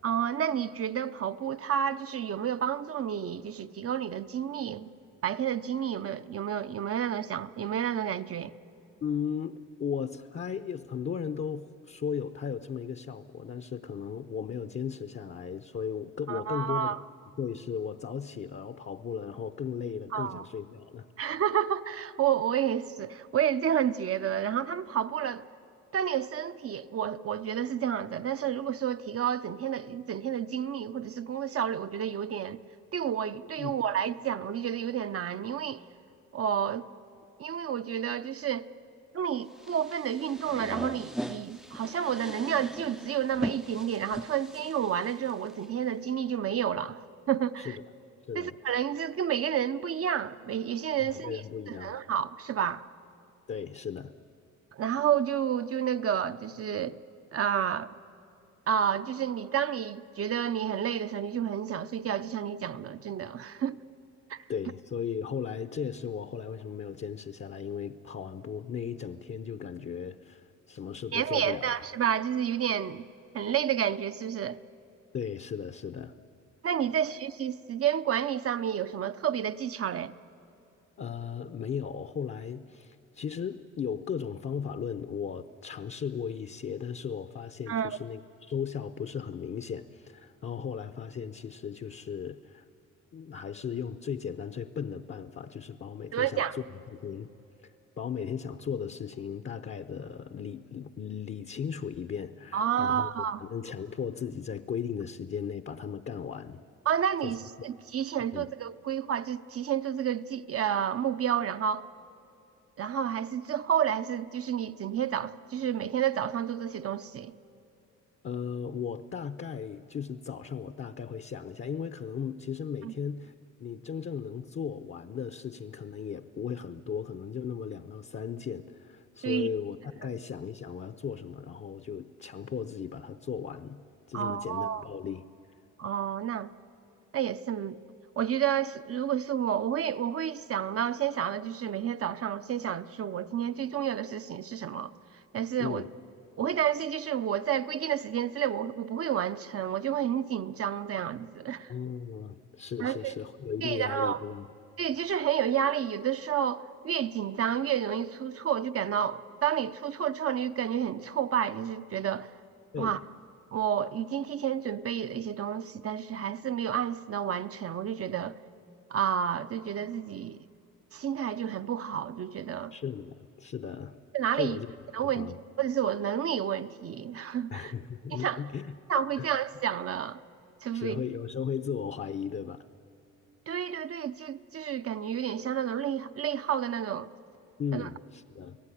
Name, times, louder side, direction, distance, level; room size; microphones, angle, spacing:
voice 1, 0.0-4.9 5.2-8.5 16.3-17.0 20.1-20.4 21.2-25.5 25.9-32.6 32.9-35.8 36.3-36.9 37.4-38.7 39.1-47.8 48.3-52.9 54.7-57.0 57.3-57.9 58.7-63.8 64.3-64.4 71.1-73.1 73.3-74.6 76.6-80.1 87.7-88.0 96.1-96.6 102.5-103.5 106.9-111.9 112.8-117.3 122.8-122.9 129.2-129.5 134.1-134.9 135.8-136.5 137.1-137.8 138.2-144.9 145.3-145.8 146.4-151.7 152.8-153.1 153.6-154.2 154.8-162.3 162.8-163.0 163.5-168.4 168.9-170.4 170.9-172.7 174.1-174.6 174.9-175.3 175.6-177.7 178.2-178.4 178.9-180.2 180.6-181.0 183.5-187.1 187.7-187.9, right 9 dB, 50° right, 0.8 m, -30 dB
voice 2, 9.0-17.0 17.4-21.1 33.6-33.7 47.6-47.8 48.3-48.6 51.2-52.0 53.5-54.1 64.5-71.7 75.1-76.2 81.0-92.7 93.1-97.3 97.6-103.1 103.4-106.6 107.2-107.7 108.3-108.5 118.2-123.3 123.6-133.8 134.1-135.3 145.6-145.9 151.7-154.5 162.7-163.0 172.7-174.0 174.3-174.7 175.0-175.4 177.5-178.7 179.2-179.3 180.7-182.7 187.6-188.6, left 7 dB, 40° left, 0.8 m, -36 dB
sound 1, 39.5-45.7, equal, ahead, 0.5 m, -40 dB
29.5 x 18.0 x 10.0 m
cardioid pair, 90°, 30 cm